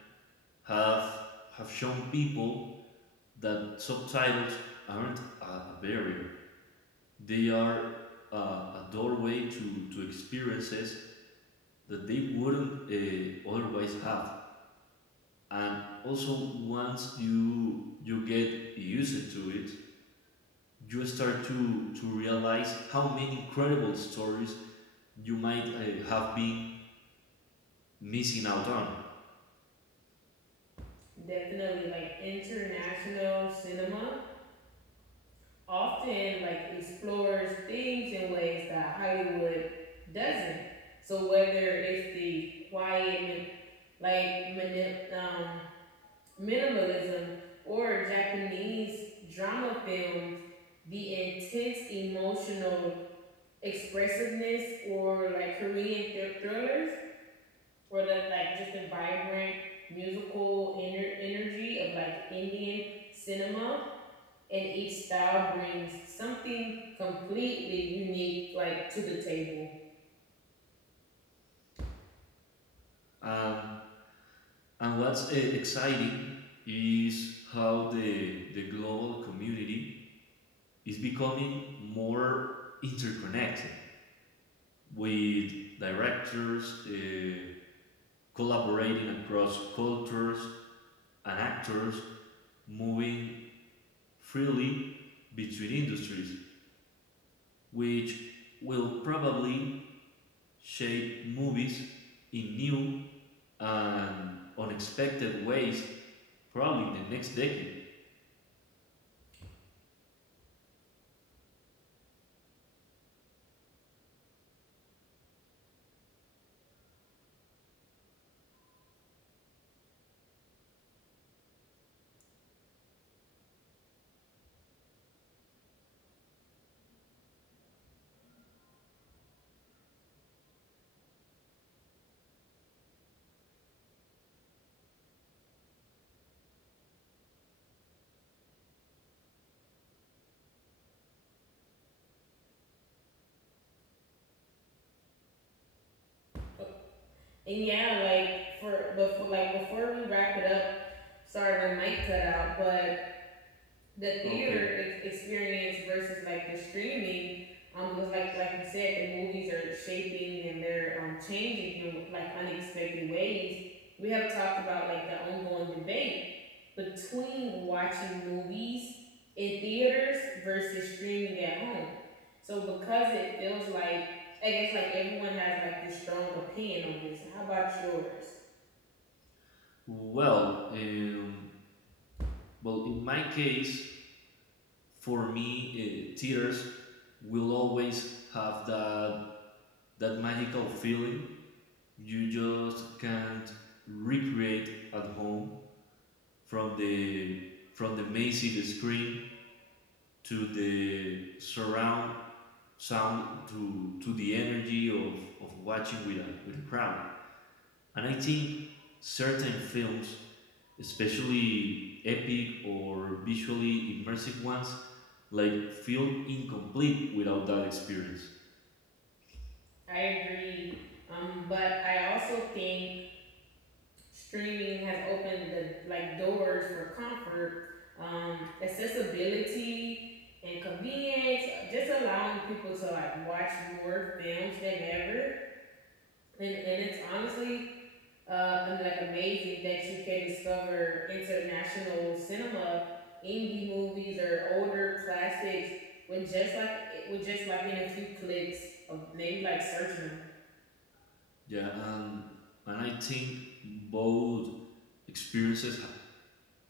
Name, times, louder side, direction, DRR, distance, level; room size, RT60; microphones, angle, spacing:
voice 1, 0.6-1.2 1.5-2.6 3.4-4.6 4.9-6.3 7.2-7.9 8.3-10.9 11.9-14.2 15.5-19.7 20.8-24.6 25.2-26.7 28.0-29.0 73.2-73.7 74.8-76.3 76.7-79.9 80.9-82.4 82.8-83.7 84.9-85.5 85.8-87.5 88.3-90.5 91.2-92.0 92.7-93.3 94.2-94.8 95.3-96.3 97.7-98.2 98.6-99.7 100.6-101.8 102.3-102.9 103.6-105.9 106.5-107.7 154.2-154.6 179.9-181.5 182.6-183.9 185.0-186.6 187.2-189.2 190.0-191.3 192.0-193.4 193.9-195.5 196.5-197.4 197.8-199.4 200.2-202.1 202.8-207.0 207.9-208.6 209.0-210.2 210.8-214.7 215.3-218.3 251.5-252.2 252.7-253.4 253.6-254.5 255.1-255.9, left 2 dB, 45° left, 1 dB, 0.4 m, -33 dB
voice 2, 31.2-34.2 35.7-39.6 40.1-40.6 41.1-43.4 44.0-45.6 46.4-47.3 47.6-48.9 49.2-50.3 50.8-52.9 53.6-56.9 57.9-59.5 59.9-62.8 63.3-63.8 64.5-65.9 66.2-69.7 146.6-146.7 147.5-148.3 148.5-150.7 151.3-152.9 154.0-157.3 157.7-163.5 164.0-166.2 166.8-168.9 169.4-171.9 172.4-174.0 174.4-178.2 219.9-222.9 224.1-227.5 228.0-229.9 230.4-235.3 236.4-237.6 238.3-242.8 243.2-245.7 246.1-248.5 248.9-250.2, right 1 dB, 20° right, -8 dB, 0.6 m, -33 dB
3.3 x 2.8 x 2.3 m, 1.2 s
head